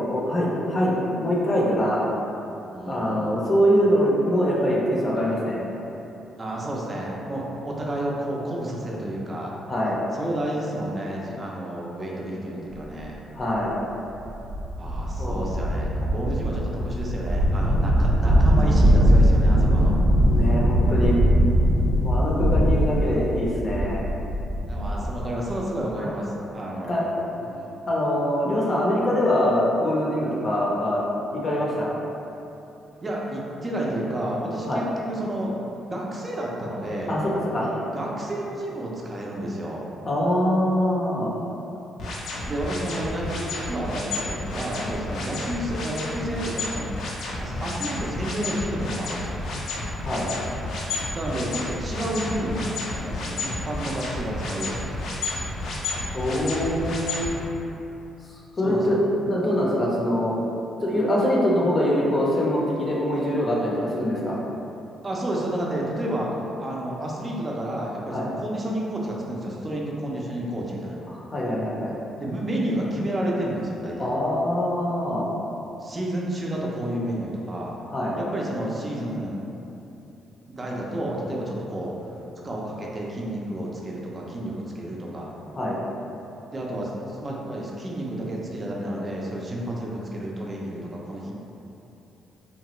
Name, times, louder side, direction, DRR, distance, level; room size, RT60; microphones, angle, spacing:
voice 1, 0.1-2.1 2.9-5.6 9.7-10.0 13.3-13.7 15.2-15.4 18.2-18.4 20.3-21.2 22.0-24.1 26.0-26.1 26.9-27.0 27.9-31.0 31.3-32.0 34.2-34.3 34.7-34.8 37.1-37.7 40.1-41.3 50.0-50.3 56.1-57.4 58.6-59.0 59.3-60.4 60.8-64.4 68.1-68.3 71.1-71.9 74.0-75.3 77.9-78.2 85.6-85.8, equal, 40° left, -5 dB, 0.6 m, -23 dB
voice 2, 2.7-3.4 6.4-9.5 10.1-13.2 14.8-20.0 24.7-27.0 27.5-27.7 33.0-37.2 37.7-39.9 42.5-47.0 47.4-49.4 51.1-54.9 58.6-59.0 65.0-66.3 66.6-71.1 72.2-74.1 75.8-77.7 78.2-79.4 80.5-81.9 82.4-85.3 86.5-91.3, right 1 dB, 30° right, -3 dB, 0.5 m, -30 dB
sound 1, 13.0-13.1 13.8-13.9 14.2-25.2, equal, 75° right, 0.7 m, -20 dB
sound 2, 42.0-57.3, left 2 dB, 80° left, 0.5 m, -31 dB
2.9 x 2.3 x 2.9 m, 2.8 s
cardioid pair, 90°, 0 cm